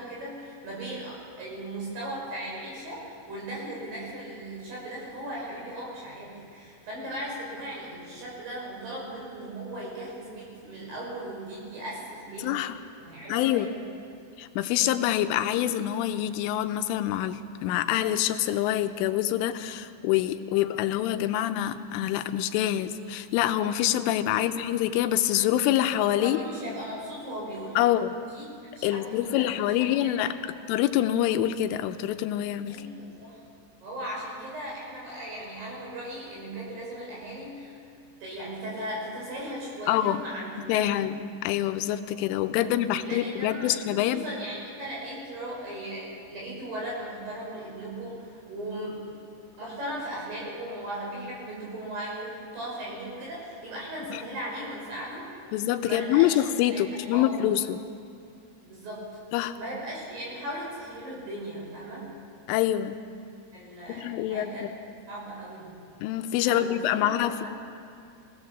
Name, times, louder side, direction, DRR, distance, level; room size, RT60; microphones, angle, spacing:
voice 1, 0.0-12.5 13.0-13.7 24.3-24.6 26.2-28.0 28.3-28.5 28.7-29.5 30.0-30.7 32.7-33.4 33.8-37.8 38.2-41.1 42.6-49.1 49.6-55.3 55.8-56.4 56.7-57.4 58.6-59.1 59.6-62.2 63.5-64.7 65.1-65.7 66.4-67.5, right 1 dB, 55° right, -4 dB, 8.0 m, -38 dB
voice 2, 12.4-12.8 13.3-13.7 14.4-26.4 27.8-28.1 28.8-30.4 30.7-32.9 39.9-40.2 40.7-44.2 54.1-54.2 55.5-57.8 59.3-59.5 62.5-63.0 63.9-64.5 66.0-67.5, left 12 dB, 85° left, 9 dB, 3.2 m, -26 dB
23.5 x 17.5 x 7.3 m, 2.4 s
omnidirectional pair, 5.7 m